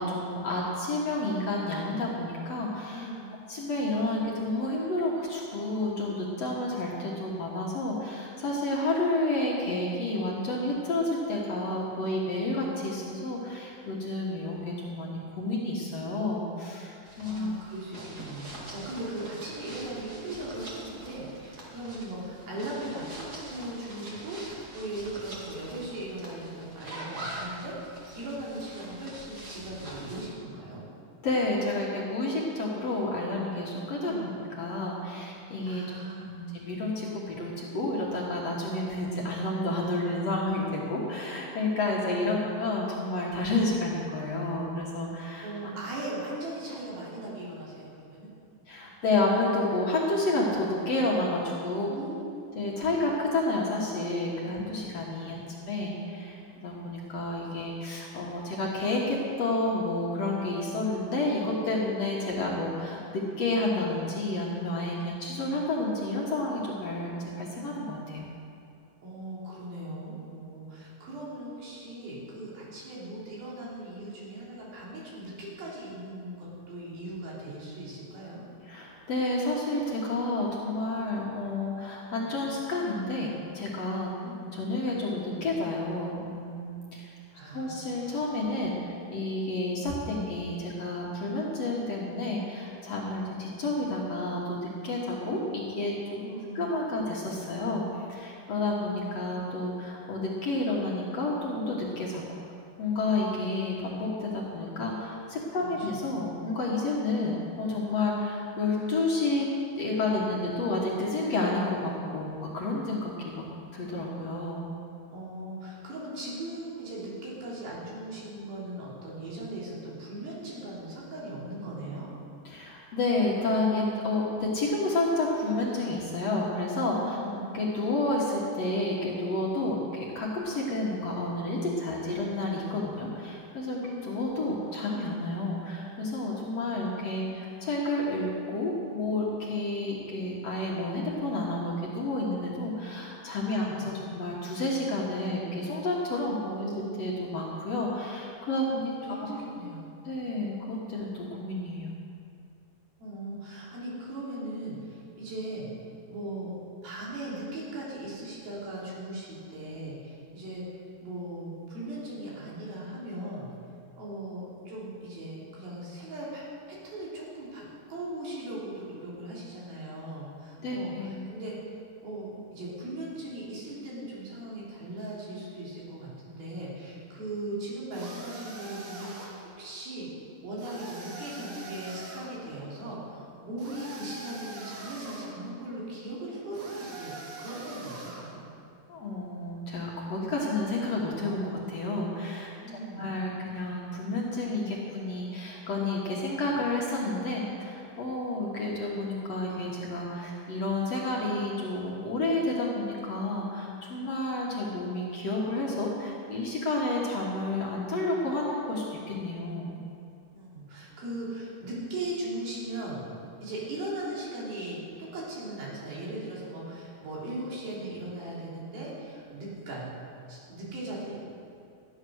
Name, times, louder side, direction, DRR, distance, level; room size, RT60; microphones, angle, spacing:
voice 1, 0.0-3.1 3.5-17.5 31.2-34.1 34.6-35.9 36.2-45.5 48.7-51.9 52.6-55.4 55.7-68.3 78.6-84.1 84.5-87.1 87.5-96.2 96.6-102.4 102.8-109.5 109.8-113.5 113.7-114.7 122.4-127.2 127.5-146.4 147.0-149.2 150.1-152.0 170.6-171.3 188.9-192.5 193.0-209.7, left 2 dB, 55° left, -3 dB, 2.2 m, -30 dB
voice 2, 2.9-3.4 17.2-30.8 34.0-34.3 35.7-36.3 42.1-42.4 45.4-48.3 51.9-52.2 55.2-55.3 55.6-55.7 56.3-56.6 69.0-78.4 84.2-84.4 87.3-87.8 96.2-96.7 105.6-106.0 115.1-122.1 126.9-127.5 133.8-134.1 143.5-143.9 146.4-147.0 149.0-149.9 153.0-155.7 156.1-156.5 156.8-163.5 164.0-171.8 172.0-180.1 180.4-187.1 187.4-188.4 192.6-193.1 210.3-213.1 213.4-219.9 220.3-221.2, right 1 dB, 80° right, -6 dB, 5.0 m, -38 dB
sound 1, 17.1-30.3, right 1 dB, 35° right, 1.9 m, -44 dB
sound 2, 177.9-179.5 180.6-182.4 183.6-185.4 186.5-188.4, right 2 dB, 60° right, 3.0 m, -43 dB
14.0 x 9.8 x 6.3 m, 2.5 s
omnidirectional pair, 4.3 m